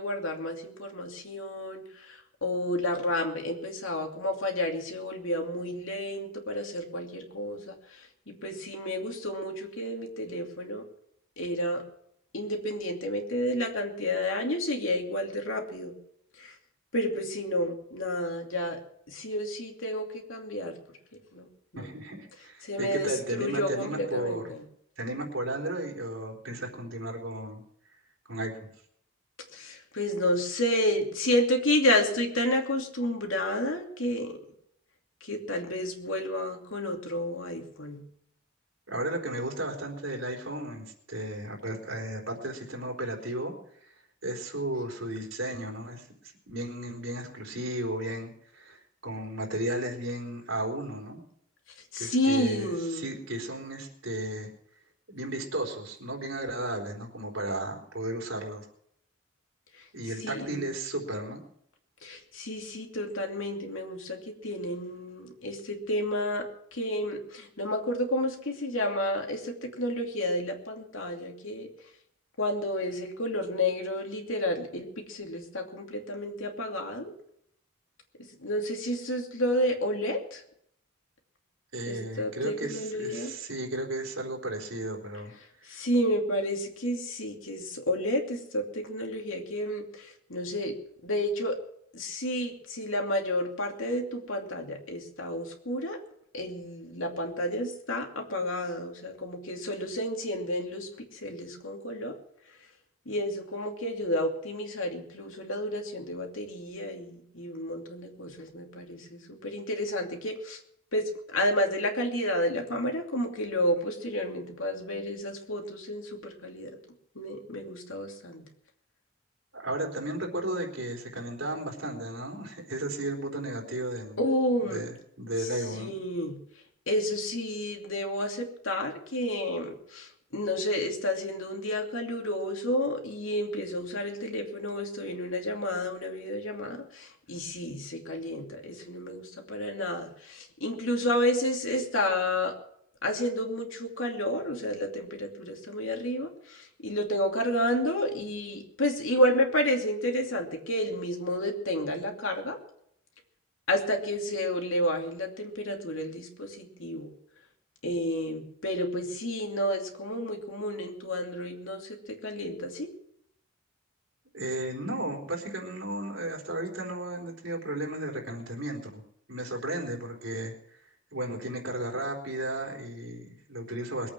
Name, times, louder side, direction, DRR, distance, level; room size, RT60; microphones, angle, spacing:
voice 1, 0.0-10.8 11.4-11.8 12.3-15.9 16.4-16.5 16.9-18.8 19.1-20.8 21.3-21.8 22.6-24.7 29.5-34.4 35.2-38.0 51.9-53.0 59.8-59.9 60.2-60.6 62.0-71.7 72.4-77.1 78.2-80.4 81.8-83.3 85.6-90.8 91.0-91.6 91.9-96.0 96.3-102.1 103.1-110.6 110.9-116.8 117.1-118.5 124.2-124.8 125.4-126.4 126.9-142.5 143.0-152.6 153.7-157.1 157.8-162.9, left 1 dB, 85° left, 2 dB, 2.7 m, -31 dB
voice 2, 21.8-24.4 25.0-27.6 28.3-28.6 38.9-43.5 43.8-43.9 44.2-46.0 46.5-51.2 52.0-54.5 55.1-58.6 59.9-61.4 81.7-85.3 85.7-85.8 119.5-124.2 124.7-125.9 164.3-169.0 169.3-170.5 171.1-174.1, right 1 dB, 80° right, 1 dB, 4.0 m, -34 dB
21.5 x 8.7 x 6.3 m, 0.70 s
head